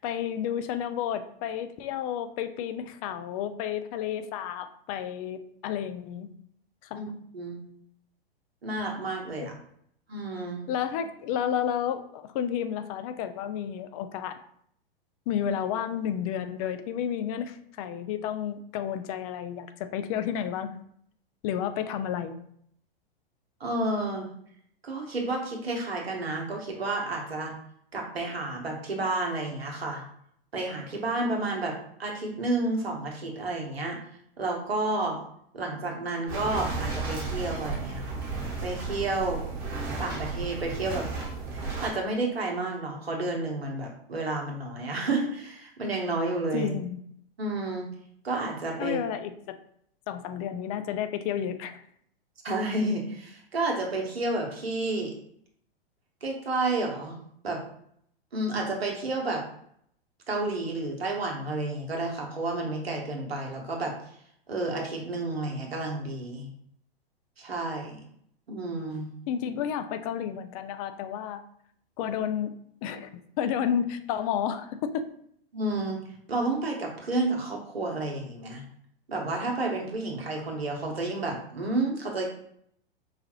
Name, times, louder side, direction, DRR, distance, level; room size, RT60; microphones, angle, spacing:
voice 1, 0.0-6.3 6.9-7.0 10.7-14.4 15.3-20.8 21.4-22.4 46.5-47.0 48.8-49.6 50.1-51.8 69.3-71.4 72.0-72.6 72.8-73.1 73.4-75.1, left 9 dB, 40° left, 9 dB, 0.4 m, -31 dB
voice 2, 6.9-7.6 8.6-9.5 10.1-10.6 23.6-24.3 24.8-27.5 27.9-30.0 30.5-34.0 34.4-35.2 35.5-38.0 38.6-39.4 40.0-41.1 41.5-46.7 47.4-47.9 48.2-49.0 52.4-55.1 56.2-57.2 57.4-57.6 58.3-59.4 60.3-63.9 64.5-66.5 67.4-68.0 68.5-69.1 75.5-76.0 76.3-78.6 79.1-82.2, right 2 dB, 90° right, 1 dB, 1.1 m, -30 dB
sound 1, 36.3-41.9, right 3 dB, 30° right, 1.3 m, -33 dB
4.8 x 2.4 x 2.9 m, 0.68 s
hypercardioid pair, 110°, 30 cm